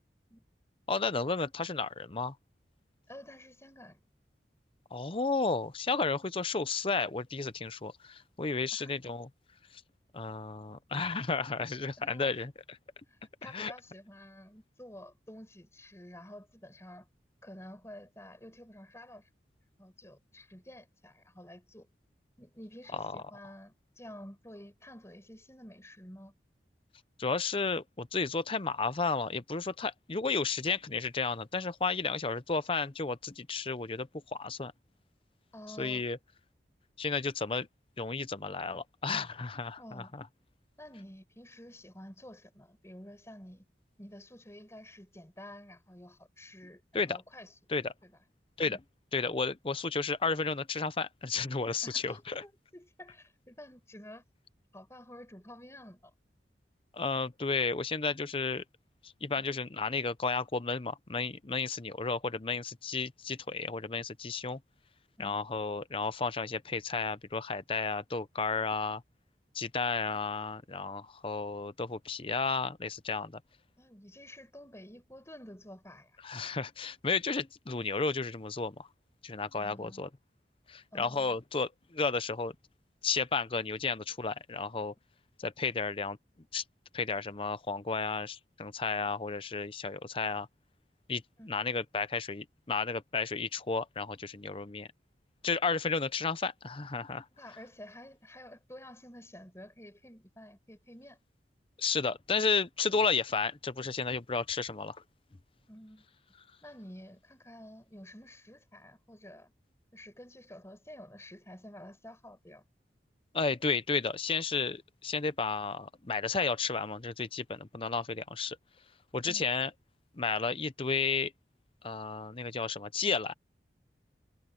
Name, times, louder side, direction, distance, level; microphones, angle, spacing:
voice 1, 0.9-2.4 4.9-9.3 10.1-12.5 13.4-13.7 23.0-23.1 27.2-34.7 35.8-36.2 37.0-37.7 38.0-40.0 46.9-47.2 47.7-47.9 48.6-48.8 49.1-52.4 56.9-58.6 59.2-64.6 65.2-69.0 69.5-73.4 76.2-78.9 79.2-80.1 80.7-82.5 83.0-84.9 85.4-86.2 86.5-86.6 86.9-90.5 91.1-91.2 91.5-94.9 95.4-97.2 101.8-105.0 113.3-118.6 119.1-119.7 120.2-121.3 121.8-123.3, left 4 dB, 30° left, 0.7 m, -32 dB
voice 2, 3.1-4.0 8.7-8.9 12.0-12.5 13.1-17.1 17.4-19.3 19.8-21.9 22.4-26.3 35.5-36.0 39.8-40.1 40.8-43.6 44.0-47.6 48.0-48.2 48.6-48.8 51.8-54.2 54.7-56.1 59.4-59.5 65.2-65.4 73.8-76.2 79.6-80.1 80.9-81.4 91.4-91.5 97.4-101.2 105.7-106.0 106.6-109.5 109.9-112.6 119.2-119.5, left 1 dB, 15° left, 6.0 m, -50 dB
head